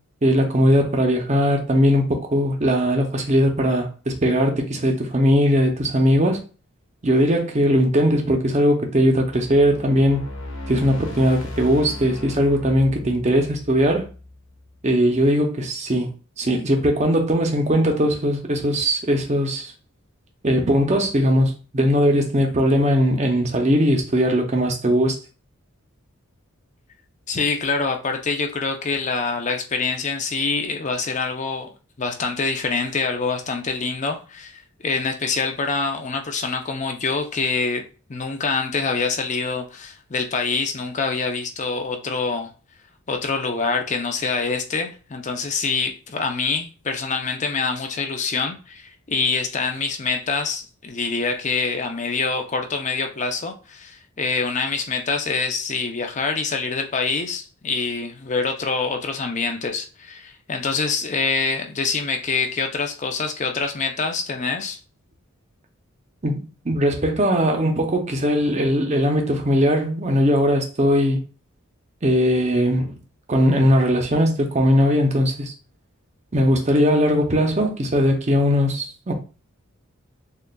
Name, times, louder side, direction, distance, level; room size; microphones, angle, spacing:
voice 1, 0.2-6.4 7.0-10.3 10.7-14.1 14.8-19.7 20.4-25.1 66.2-71.2 72.0-72.9 73.3-75.5 76.3-79.1, equal, 30° right, 0.7 m, -19 dB
sound 1, 8.9-15.1, left 1 dB, 70° left, 1.1 m, -37 dB
voice 2, 27.3-31.7 32.0-37.8 38.1-42.5 43.1-64.8, left 4 dB, 35° left, 0.6 m, -25 dB
6.5 x 2.4 x 2.3 m
head